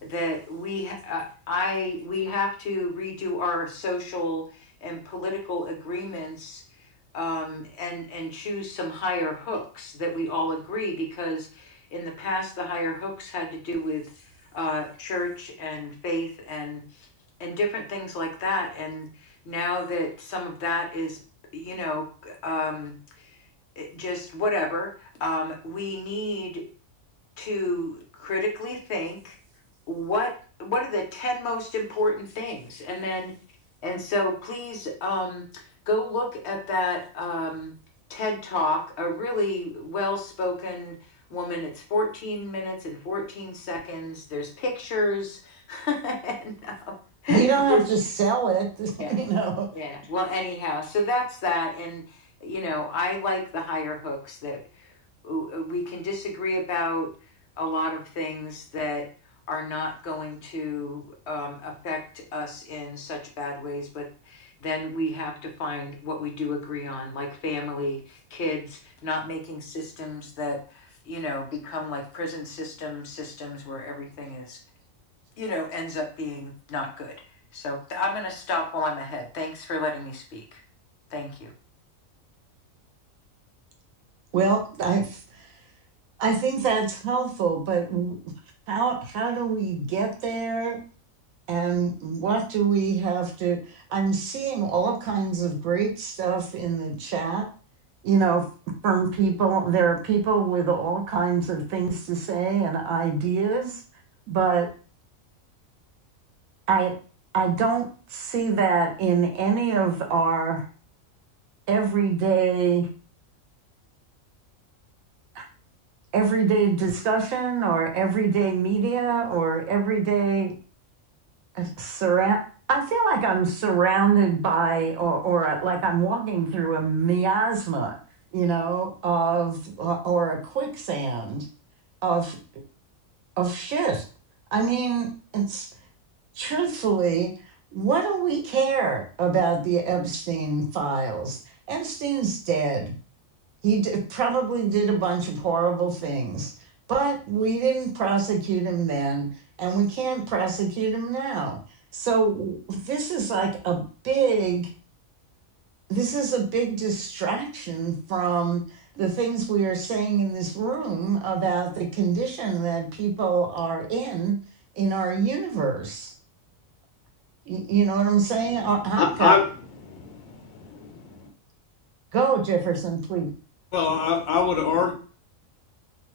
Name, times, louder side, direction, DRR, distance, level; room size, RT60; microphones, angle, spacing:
voice 1, 0.0-6.6 7.1-14.3 14.5-17.1 17.4-21.2 21.5-23.4 23.8-26.7 27.4-29.4 29.9-33.3 33.8-37.7 38.1-41.0 41.3-46.9 47.2-47.8 49.0-49.2 49.7-54.9 55.2-57.1 57.6-59.1 59.5-74.6 75.4-77.1 77.5-80.6 81.1-81.5, left 2 dB, 60° left, 3 dB, 0.8 m, -30 dB
voice 2, 47.3-49.7 84.3-85.2 86.2-88.3 88.7-90.8 91.5-93.6 93.9-97.5 98.0-98.4 98.8-103.8 104.3-104.7 106.7-106.9 107.3-110.7 111.7-112.9 115.4-115.5 116.1-120.6 121.5-122.4 122.7-128.0 128.3-131.5 132.0-132.4 133.4-134.1 134.5-135.7 136.4-137.3 137.7-141.4 141.7-142.9 143.6-146.5 146.9-149.3 149.6-151.6 151.9-154.7 155.9-158.6 159.0-164.4 164.8-166.1 167.5-169.4 172.1-173.3, right 5 dB, 85° right, 4 dB, 1.0 m, -24 dB
voice 3, 168.9-169.4 169.8-171.3 173.7-174.9, left 6 dB, 90° left, 4 dB, 1.0 m, -23 dB
2.6 x 2.1 x 3.0 m, 0.38 s
omnidirectional pair, 1.4 m